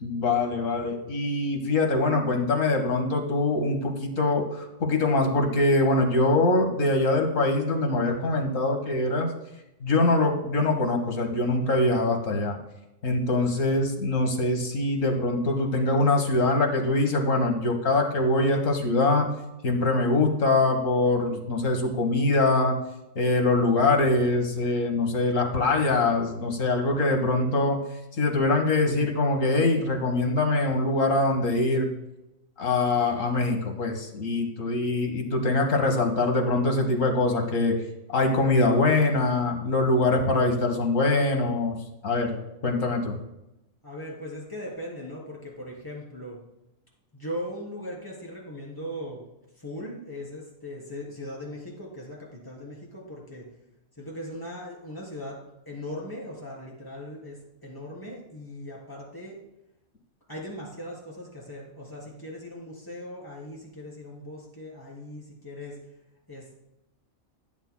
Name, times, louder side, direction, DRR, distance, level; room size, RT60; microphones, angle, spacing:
voice 1, 0.0-9.3 9.8-12.6 13.0-19.3 19.6-22.8 23.2-27.8 28.1-31.9 32.6-37.8 38.1-41.8 42.0-42.4 42.6-43.2, left 2 dB, 70° left, 3 dB, 1.8 m, -23 dB
voice 2, 43.8-46.4 47.1-49.2 49.6-53.5 54.0-55.4 55.6-59.4 60.3-65.8 66.3-66.6, left 1 dB, 15° left, -4 dB, 3.4 m, -39 dB
15.5 x 8.8 x 2.2 m, 0.91 s
omnidirectional pair, 1.4 m